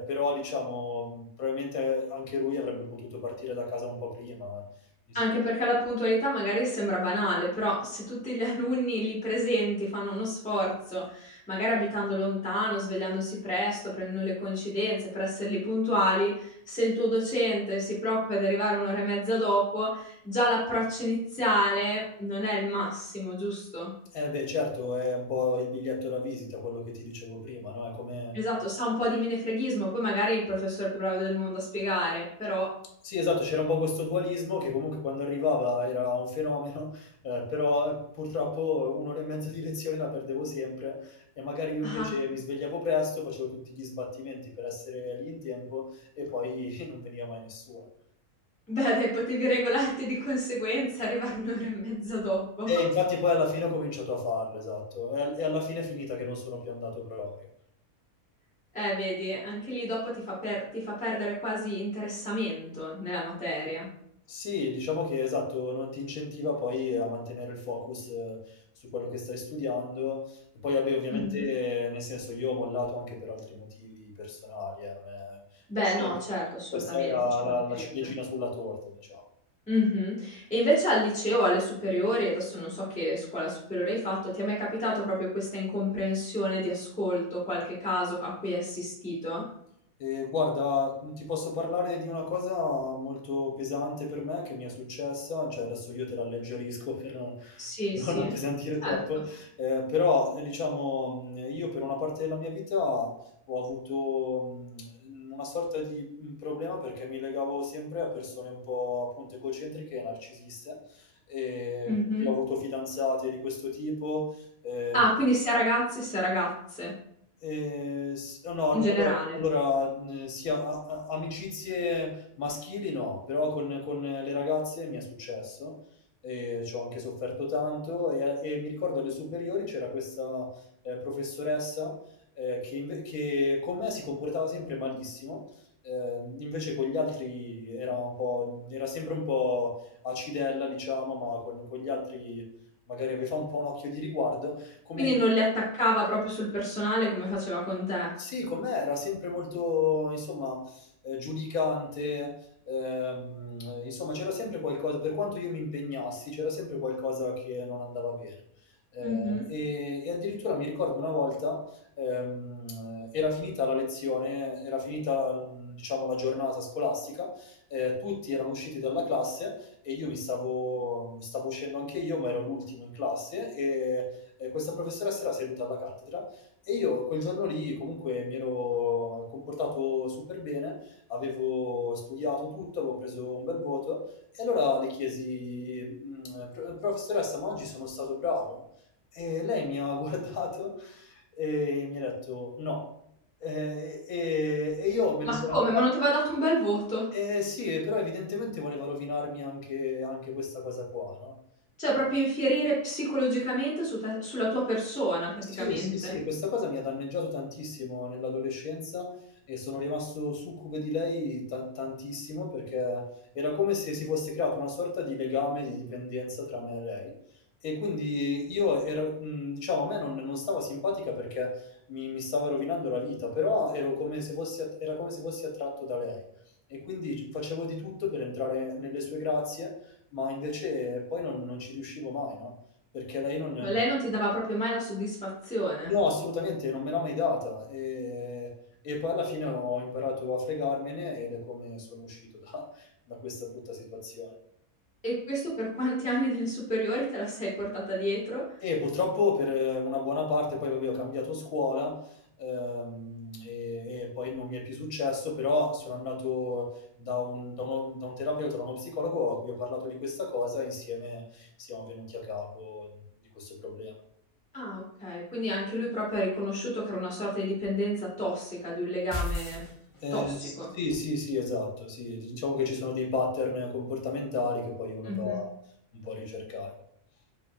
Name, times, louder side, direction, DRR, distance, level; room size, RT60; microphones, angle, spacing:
voice 1, 0.0-4.6 5.1-5.2 24.1-28.4 33.0-45.8 46.2-47.9 52.7-57.3 64.3-68.4 68.8-75.4 76.0-76.1 76.7-79.2 90.0-97.7 97.9-103.1 103.5-110.8 111.3-114.3 114.6-115.0 117.4-125.7 126.2-130.5 130.8-131.9 132.4-135.4 135.8-139.8 140.0-142.4 142.9-145.1 148.2-152.3 152.7-158.3 158.9-161.6 162.0-174.1 174.4-184.0 184.3-188.6 189.1-192.9 193.4-195.8 197.1-201.3 205.5-209.1 209.5-213.1 213.3-217.1 217.6-226.2 226.7-229.7 230.1-232.5 232.9-233.7 235.8-238.5 238.8-244.3 248.6-252.0 252.4-256.7 257.0-262.9 263.3-263.9 270.0-275.5 276.0-276.7, left 4 dB, 70° left, 0 dB, 1.2 m, -32 dB
voice 2, 5.1-23.9 28.3-32.7 41.8-42.1 48.7-52.7 58.7-63.9 71.1-71.4 75.7-78.1 79.7-89.4 97.6-98.3 98.8-99.0 111.9-112.3 114.9-116.9 118.7-119.4 145.0-148.1 159.0-159.4 195.2-197.1 201.8-206.1 233.6-235.9 245.0-248.4 264.5-269.6 270.1-270.7 275.0-275.4, equal, 5° left, -5 dB, 1.1 m, -29 dB
sound 1, 269.1-270.4, left 2 dB, 50° left, 0.3 m, -34 dB
5.0 x 2.9 x 2.2 m, 0.70 s
omnidirectional pair, 1.6 m